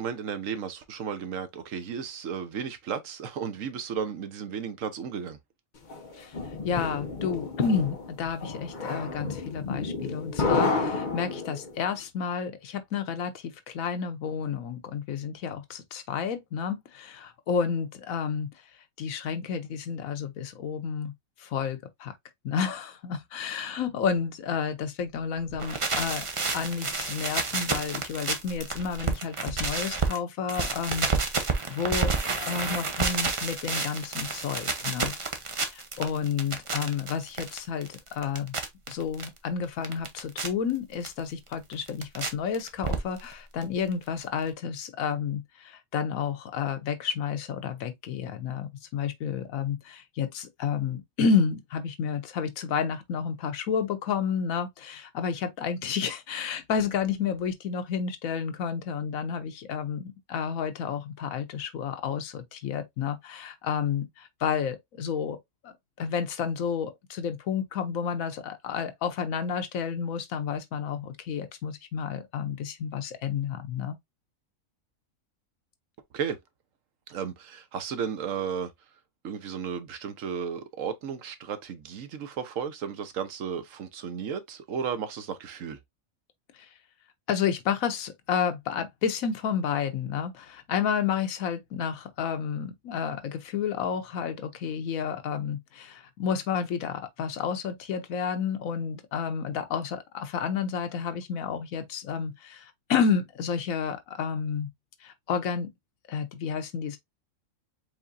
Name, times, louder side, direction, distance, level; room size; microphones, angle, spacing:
voice 1, 0.0-5.4 76.1-76.4 77.1-78.7 79.2-85.8, right 7 dB, 75° right, 1.1 m, -34 dB
sound 1, 5.9-11.8, left 3 dB, 40° left, 0.9 m, -30 dB
voice 2, 6.6-18.5 19.0-21.1 21.4-22.2 22.4-26.3 26.5-35.1 35.5-38.6 38.9-65.4 65.6-74.0 86.5-86.7 87.3-104.7 105.0-105.7 106.1-107.0, left 6 dB, 85° left, 1.2 m, -31 dB
sound 2, 25.5-30.2 30.5-39.3 39.6-40.5 41.0-41.1 41.5-42.3 42.5-43.3 43.6-43.7 43.9-44.0 44.2-44.3, right 4 dB, 30° right, 0.6 m, -30 dB
4.8 x 3.6 x 2.6 m
omnidirectional pair, 1.4 m